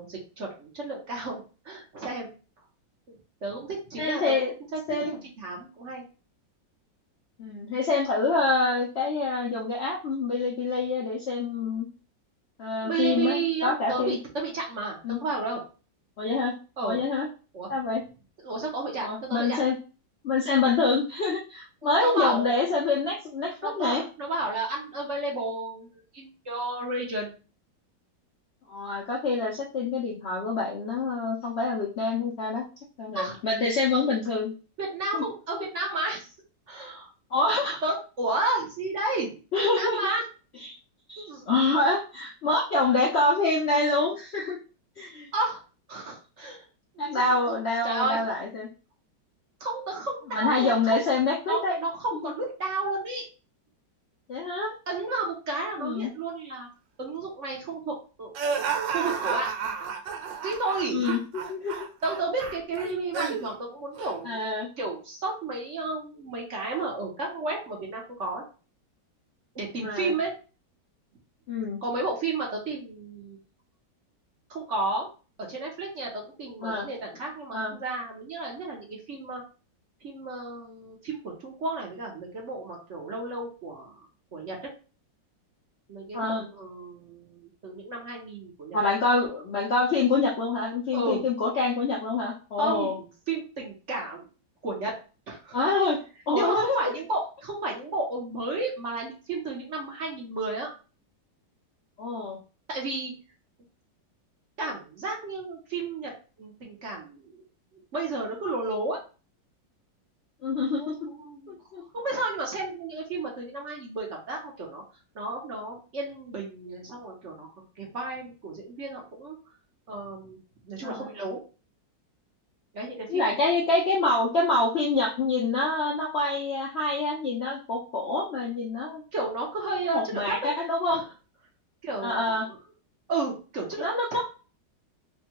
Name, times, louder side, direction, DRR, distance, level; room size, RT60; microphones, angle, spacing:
voice 1, 0.0-2.4 3.1-3.2 3.4-4.3 4.7-6.0 12.8-15.6 16.8-17.0 17.5-17.7 18.4-19.6 21.8-22.5 23.6-25.9 26.1-27.3 33.1-33.4 34.8-36.3 36.7-37.1 37.8-39.3 39.7-40.2 41.2-41.5 45.3-45.6 45.9-46.7 46.9-47.6 47.8-48.2 49.6-51.0 51.5-53.3 54.9-56.7 57.0-59.5 60.4-61.2 62.0-64.4 64.8-68.4 69.5-70.3 71.8-73.4 74.5-75.1 75.4-79.4 80.0-83.9 84.3-84.7 85.9-88.8 90.9-91.2 92.6-94.3 94.6-94.9 95.3-95.6 96.3-100.7 102.7-103.1 104.6-106.1 106.4-107.4 107.7-109.0 110.8-111.5 111.9-114.8 115.1-117.5 117.8-119.4 119.9-120.4 120.6-121.4 122.7-123.4 129.1-130.5 130.9-131.0 131.8-132.6 133.1-134.2, right 2 dB, 50° right, -1 dB, 1.0 m, -32 dB
voice 2, 4.0-4.5 4.9-5.2 7.4-11.9 12.6-14.2 15.0-15.2 16.2-16.5 16.8-17.3 17.7-18.0 19.0-19.7 20.2-24.0 28.7-32.6 33.0-34.5 35.1-35.2 37.3-37.8 39.5-40.0 40.6-40.7 41.1-44.6 45.0-45.3 47.0-48.7 50.3-51.8 52.2-52.3 54.3-54.8 55.8-56.1 60.9-61.9 64.2-64.7 69.8-70.1 71.5-71.8 76.6-76.9 77.5-77.8 86.1-86.5 88.7-92.9 95.5-96.9 102.0-102.4 110.4-111.1 111.5-111.8 120.8-121.1 123.1-129.0 129.8-131.0 132.0-132.5 133.8-134.2, left 3 dB, 85° left, -2 dB, 0.5 m, -26 dB
sound 1, 58.3-63.5 63.9-64.1, right 6 dB, 85° right, 1.3 m, -31 dB
4.3 x 2.3 x 2.9 m, 0.35 s
omnidirectional pair, 2.0 m